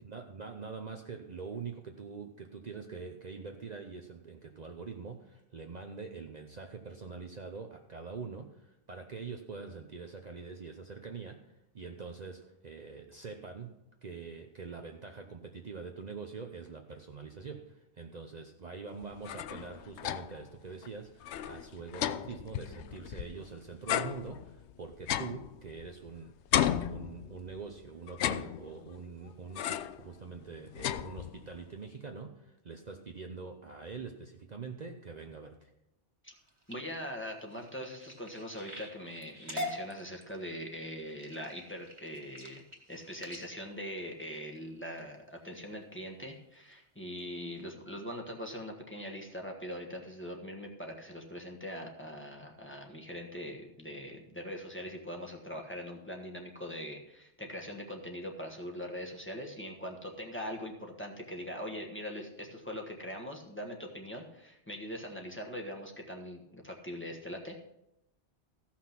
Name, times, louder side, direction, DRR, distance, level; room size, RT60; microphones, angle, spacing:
voice 1, 0.0-13.7 14.0-35.7, right 5 dB, 45° right, 3 dB, 0.8 m, -44 dB
sound 1, 19.0-20.5 20.8-20.9 21.2-23.4 23.9-26.1 26.5-27.6 28.1-29.0 29.6-30.1 30.4-31.6, left 11 dB, 85° left, 0.9 m, -34 dB
sound 2, 36.3-45.0 45.6-45.9 46.4-46.7 47.2-47.3 47.6-47.7, left 1 dB, 25° right, 2.1 m, -45 dB
voice 2, 36.7-42.6 42.9-67.6, equal, 10° left, 1 dB, 1.4 m, -42 dB
15.0 x 5.9 x 5.9 m, 0.85 s
omnidirectional pair, 1.1 m